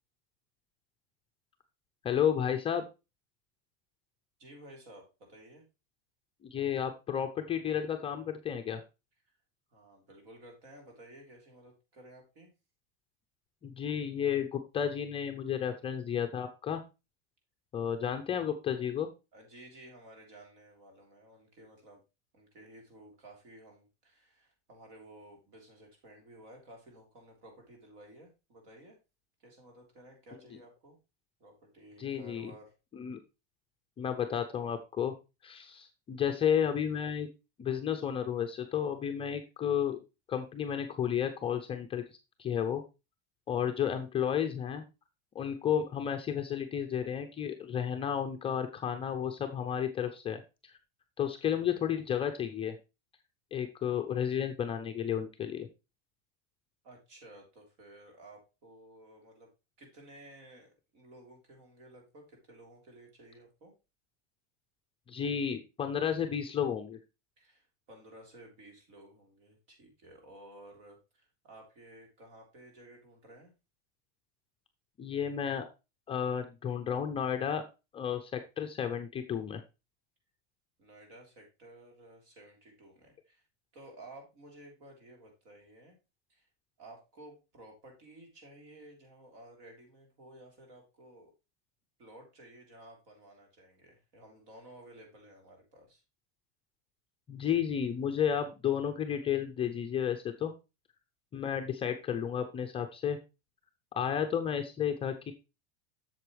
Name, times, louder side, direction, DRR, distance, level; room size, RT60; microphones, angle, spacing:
voice 1, 2.0-2.8 6.4-8.8 13.6-16.8 17.7-19.1 32.0-32.5 33.0-33.2 34.0-35.1 35.4-37.3 37.6-40.0 40.3-42.0 42.4-42.8 43.5-44.8 45.3-50.7 51.2-52.8 53.5-55.7 65.1-67.0 75.0-75.6 76.1-77.6 77.9-79.6 97.3-100.5 101.3-103.2 103.9-105.3, left 8 dB, 15° left, 4 dB, 0.5 m, -32 dB
voice 2, 4.4-5.6 9.7-12.5 19.3-22.0 22.3-29.0 29.4-31.0 31.4-32.7 56.8-59.5 59.8-63.7 67.4-73.5 80.8-83.4 83.7-86.0 86.3-86.5 86.8-91.3 92.0-96.0, right 1 dB, 60° right, 1 dB, 3.9 m, -54 dB
7.8 x 7.0 x 3.3 m, 0.27 s
supercardioid pair, 160°, 32 cm